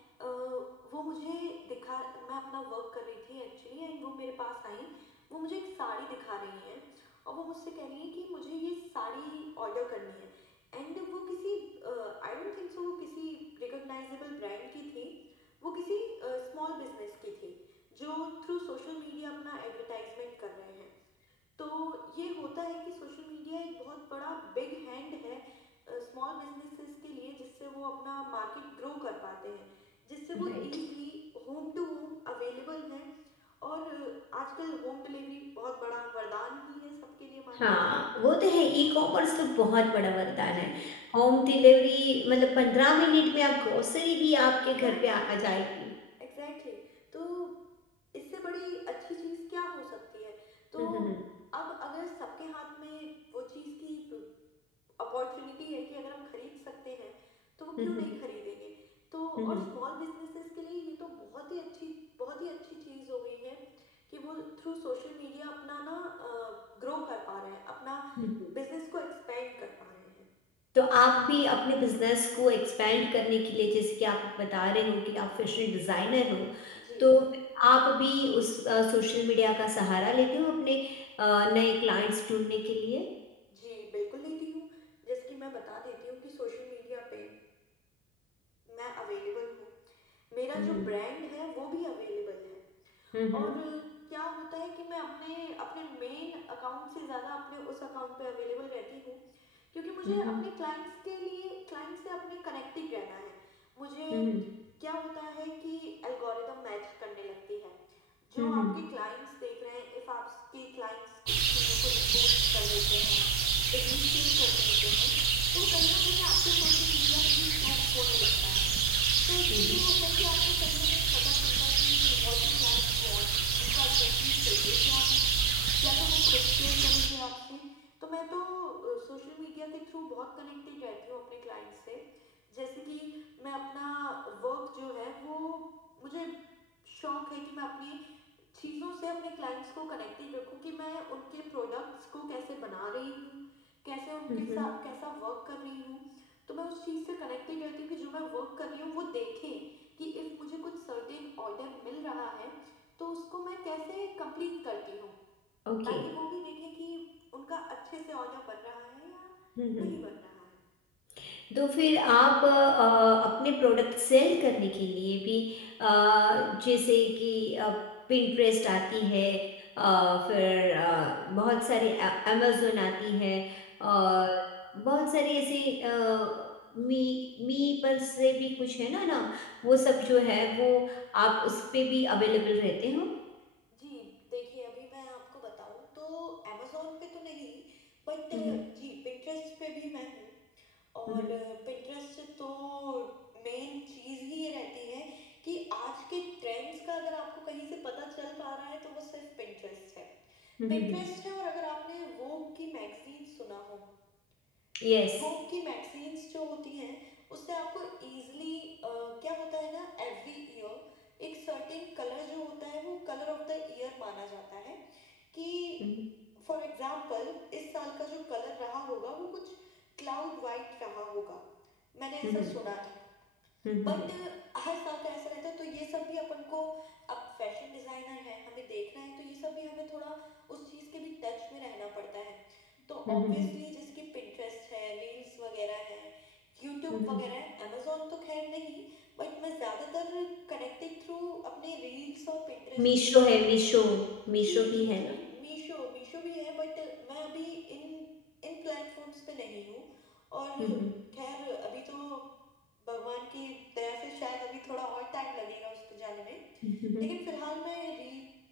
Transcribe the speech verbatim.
वो मुझे दिखा, मैं अपना वर्क कर रही थी एक्चुअली, एंड वो मेरे पास आई, वो मुझे एक साड़ी दिखा रही हैं और वो मुझसे कह रही है कि मुझे ये साड़ी ऑर्डर करनी है। एंड वो किसी आई डोंट थिंक सो वो किसी रिकॉग्नाइजेबल ब्रांड की थी, वो किसी स्मॉल बिजनेस की थी जो थ्रू सोशल मीडिया अपना एडवर्टाइजमेंट कर रहे हैं। तो ये होता है कि सोशल मीडिया एक बहुत बड़ा बिग हैंड है स्मॉल बिजनेसेस के लिए, जिससे वो अपना मार्केट ग्रो कर पाते हैं, जिससे वो easily home to home available है। और आजकल होम डिलीवरी बहुत बड़ा वरदान ही है सबके लिए माना जाता है। हाँ, वो तो है, ई कॉमर्स तो बहुत बड़ा वरदान है। होम डिलीवरी मतलब पंद्रह मिनट में आप ग्रोसरी भी आपके घर पे आ आ एग्जैक्टली, जाएगी। एग्जैक्टली। तो इससे बड़ी अच्छी चीज़ क्या हो सकती है? तो हुँ, हुँ, हुँ। अब अगर सबके हाथ में वो चीज़ की अपॉर्चुनिटी है कि अगर हम खरीद सकते हैं तो वो हुँ, क्यों नहीं हुँ। खरीदेंगे? तो हुँ, और हुँ। स्मॉल बिजनेसेस के लिए ये तो बहुत ही अच्छी बहुत ही अच्छी चीज़ हो गई है कि वो थ्रू सोशल मीडिया अपना ना ग्रो कर पा रहे हैं, अपना हुँ, हुँ। बिजनेस को एक्सपेंड कर पा रहे हैं। तो आप भी अपने बिज़नेस को एक्सपेंड करने के लिए, जैसे कि आप बता रहे हो कि आप फैशन डिज़ाइनर हो, जी। तो आप भी उस अ, सोशल मीडिया का सहारा लेते हो अपने अ, नए क्लाइंट्स ढूँढने के लिए? जी बिल्कुल लेती हूँ। जैसे कि मैं बता देती हूँ कि सोशल मीडिया पे मैं अवेलेबल हूँ, मेरा हुँ, जो हुँ। ब्रांड है वो भी अवेलेबल है। हुँ, और हुँ। क्या होता है कि मैं अपने अपने मेन अकाउंट से ज़्यादा अपने उस अकाउंट पे अवेलेबल रहती हूँ, क्योंकि हुँ, मुझे हुँ। अपने क्लाइंट्स के लिए क्लाइंट्स से अपने कनेक्टेड रहना है। मुझे हुँ, हुँ। क्या होता है कि एल्गोरिदम मैच करने लगती है, जो हुँ, आपके हुँ। क्लाइंट्स देख रहे हैं, इफ़ आपके क्लाइंट्स चीज़ों को रिपोस्ट कर देते हैं, एप्रिशिएट कर देते हैं, तो कहीं ना कहीं आपके सोशल मीडिया पे भी शो होने लगता है। तो इससे ये होता है कि आपको कहीं ना कहीं पता चलता है कि व्हाट यू क्लाइंट्स वांट, उनका क्या चीज़ चाहिए, क्या या तो वो खुद शेयर करेंगे आपसे। तो मैं तो सोशल मीडिया के थ्रू बहुत कनेक्टेड रहती हूँ अपने क्लाइंट्स से। जैसे कि मैं अपना वर्क जो है वो, मुझे शौक है कि मैं अपनी चीज़ों से अपने क्लाइंट्स को कनेक्टेड रखूँ, कि मैं उनके प्रोडक्ट्स को कैसे बना रही हूँ, कैसे हुँ, उनके हुँ। साथ कैसा वर्क कर रही हूँ। तो मैं उस चीज़ से कनेक्टेड रहती हूँ कि जो मैं वर्क कर रही हूँ वो देखें कि इफ़ मुझे कुछ सर्टेन ऑर्डर मिल रहा है तो उसको मैं कैसे कंप्लीट करती हूँ, ओके। ताकि वो भी देखें कि उनका अच्छे से ऑर्डर बन रहा है या हुँ, नहीं हुँ। बन रहा है। तो फिर आप अ, अपने प्रोडक्ट सेल करने के लिए भी अ, जैसे कि अ, पिंटरेस्ट आती है, अ, फिर अ, बहुत सारी अमेज़न आती है और बहुत सारी ऐसी अ, मी मी पर से भी कुछ है ना ना, वो सब जो है वो आप उस पे भी अवेलेबल रहते हो? जी, देखिए अभी मैं आपको बताऊँ तो अमेज़न पे तो नहीं, but hmm, hmm. Ji Pinterest पे भी मैं हूँ। हुँ, और हुँ। पिंटरेस्ट तो मेन चीज़ ही ये रहती है कि आज के ट्रेंड्स का अगर आपको कहीं से पता चल पा रहा है तो वो सिर्फ पिंटरेस्ट है। हुँ, हुँ, हुँ। पिंटरेस्ट है। और अगर आपने वोग की मैगजीन सुना हो, येस। वोग की मैगजीन्स जो होती हैं उससे आपको इजीली क्या होता है ना, एवरी ईयर एक सर्टेन कलर जो होता है वो कलर ऑफ द ईयर माना जाता है। कि हुँ, हुँ। फॉर एग्जाम्पल इस साल का जो कलर रहा होगा वो कुछ क्लाउड वाइट रहा होगा, मैंने हुँ, ऐसा हुँ। सुना था। हुँ, हुँ, बट हुँ। हर साल का ऐसा रहता है, तो ये सब भी अपन को, अब फैशन डिजाइनर है, हमें देखना है, तो ये सब भी हमें थोड़ा उस चीज के भी टच में रहना पड़ता है। तो हुँ, हुँ, हुँ। ऑब्वियसली जिसकी पिंटरेस्ट है, रील्स वगैरह है, हुँ, यूट्यूब हुँ। वगैरह है, अमेजोन तो खैर नहीं, बट मैं ज्यादातर कनेक्टेड थ्रू अपने रील्स और पिंटरेस्ट ही मीशो है, हूँ। मीशो, जी मीशो भी जी है जी, ना? मीशो मीशो भी है, बट मैं अभी इन इन प्लेटफॉर्म्स पे नहीं हूँ। और हुँ, हुँ। खैर अभी तो भगवान की दया से शायद अभी थोड़ा और टाइम लगेगा उस पे जाने में, हुँ, हुँ, लेकिन हुँ। फिलहाल मैं रील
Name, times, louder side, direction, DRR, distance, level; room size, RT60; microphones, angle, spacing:
voice 1, 0.2-15.1 15.6-17.5 17.9-20.9 21.6-29.8 30.1-33.1 33.4-38.0 40.6-40.9 44.8-45.4 46.2-47.5 48.1-51.1 51.5-54.2 55.0-57.1 57.6-58.7 59.1-61.9 62.2-63.6 63.8-68.3 68.6-70.2 76.7-77.0 83.5-87.3 88.7-92.6 93.0-104.3 104.8-123.3 123.6-125.2 125.5-135.6 136.0-136.3 136.8-138.2 138.5-141.8 142.1-152.5 153.0-155.1 155.8-157.0 157.3-159.3 159.8-160.6 174.1-174.2 183.7-193.1 193.3-203.8 205.2-215.8 216.4-221.4 221.9-222.9 223.9-242.8 244.5-248.1 248.4-252.2 252.9-258.2, left 2 dB, 20° left, 2 dB, 0.7 m, -42 dB
voice 2, 37.6-45.9 50.8-51.2 57.8-58.1 59.4-59.6 68.2-68.5 70.7-77.2 77.5-83.1 90.5-90.9 93.1-93.5 100.1-100.4 104.1-104.4 108.4-108.7 119.5-119.8 144.3-144.6 155.7-156.0 159.6-159.9 161.2-167.8 168.1-174.4 174.7-176.5 176.7-183.1 188.3-188.6 191.1-191.4 200.6-201.0 204.8-205.1 215.8-216.0 222.2-222.5 223.6-223.9 233.1-233.5 236.9-237.2 242.8-245.2 250.6-250.9 256.6-257.1, left 4 dB, 65° left, 3 dB, 0.5 m, -27 dB
sound 1, 111.3-127.1, right 6 dB, 65° right, 0.4 m, -27 dB
6.2 x 2.2 x 2.8 m, 1.1 s
cardioid pair, 110°, 17 cm